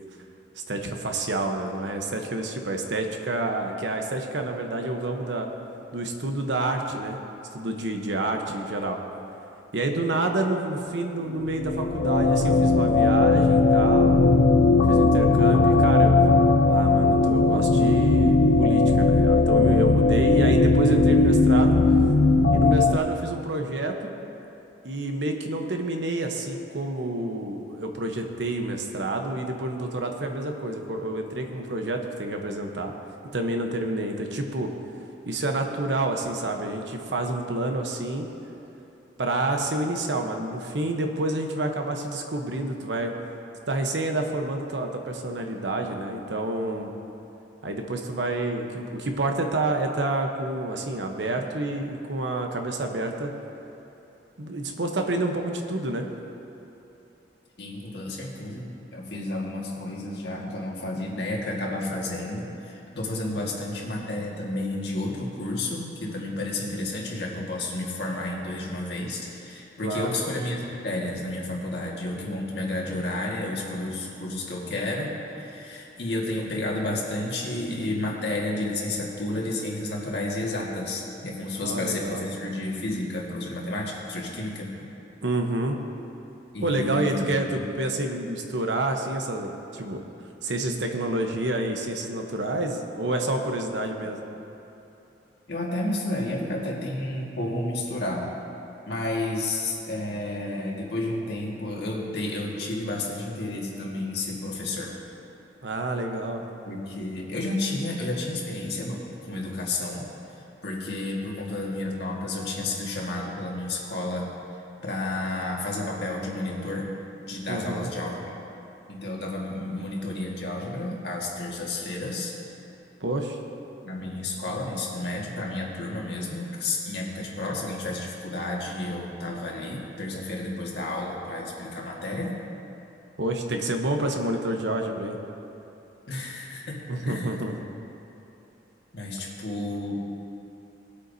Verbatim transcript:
estética facial, né? Não é estética desse tipo, é estética, que a estética, na verdade, é o ramo da, do estudo da arte, né? Estudo de, de arte em geral. E aí, do nada, no, no fim, no, no meio da faculdade, assim, eu fiz uma viagem e tal, fiz um intercâmbio, e, cara, eu, ah, mano, eu gosto de política, né? Então eu, eu mudei, e aí depois eu entrei no mestrado, e no mestrado eu fiz um projeto, e meio que não terminei assim como eu projetei o mestrado, e depois no doutorado foi a mesma coisa. Eu entrei com um projeto que tem que apresentar e também não terminei. Então, tipo, isso é natural, assim, sabe? A gente faz um plano assim para ser o inicial, mas no fim, depois a gente vai acabar se descobrindo. Tu vai, tu tá recém ainda formando tua, tua personalidade, né? Então, aí depois tu vai. O que importa é estar tá, é tá com, assim, aberto e com a cabeça aberta, disposto a aprender um pouco de tudo, né? Sim, com toda certeza. Eu fiz algumas coisas já, tô não fazia ideia que eu acabar fazendo. Estou fazendo bastante matéria também de outro curso, que também parece interessante, já que eu posso me formar em dois de uma vez. Porque eu que escolho minhas matérias na minha faculdade, eu que monto minha grade horária, eu escolho os cursos que eu quero. E eu tenho pegado bastante matéria de licenciatura de Ciências Naturais e Exatas. É como se fosse para ser professor de Física, professor de Matemática, professor de Química. Uhum. E, Pô, legal. E aí tu, quer, tu pensa em misturar, assim, essa, tipo, Ciências de Tecnologia e Ciências Naturais? Ou é só uma curiosidade mesmo? Eu até misturaria, porque até tem como misturar. Mas, é, depois de um tempo, eu, te, eu tive bastante interesse também em ser professor. Ah, legal. Porque eu já tinha, eu já tinha experiência no, com educação, porque por conta das minhas notas eu tinha sido chamado pela minha escola para fazer papel de monitor de, das uhum. aulas de álgebra. Então eu dava monitoria de álgebra às terças-feiras. Poxa. Na minha escola, no ensino médio, para minha turma mesmo. Em época de prova, se alguém tivesse dificuldade, eu estava ali, terça-feira depois da aula, para explicar a matéria. Poxa, tem que ser bom para ser monitor de álgebra aí. Mas, tipo,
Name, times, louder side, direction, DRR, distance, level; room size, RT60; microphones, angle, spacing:
voice 1, 0.7-5.5 5.9-7.2 7.5-9.0 9.7-14.2 14.9-16.2 16.7-21.8 22.5-24.1 24.8-32.9 33.3-34.7 35.3-38.3 39.2-43.1 43.7-46.9 47.6-53.3 54.4-56.0 69.8-70.1 81.6-82.2 85.2-85.8 86.6-90.0 90.4-94.2 105.6-106.4 117.5-117.9 123.0-123.4 133.2-135.2 136.9-137.5, right 2 dB, 75° right, 3 dB, 0.9 m, -28 dB
sound 1, 11.4-23.0, left 3 dB, 85° left, 0.5 m, -18 dB
voice 2, 57.6-84.7 86.5-87.7 95.5-98.3 98.9-105.0 106.7-110.1 110.3-116.9 117.3-118.4 118.9-122.3 123.8-132.4 136.1-137.4 138.9-139.9, left 2 dB, 65° left, -2 dB, 1.8 m, -31 dB
19.0 x 8.4 x 2.7 m, 2.9 s
head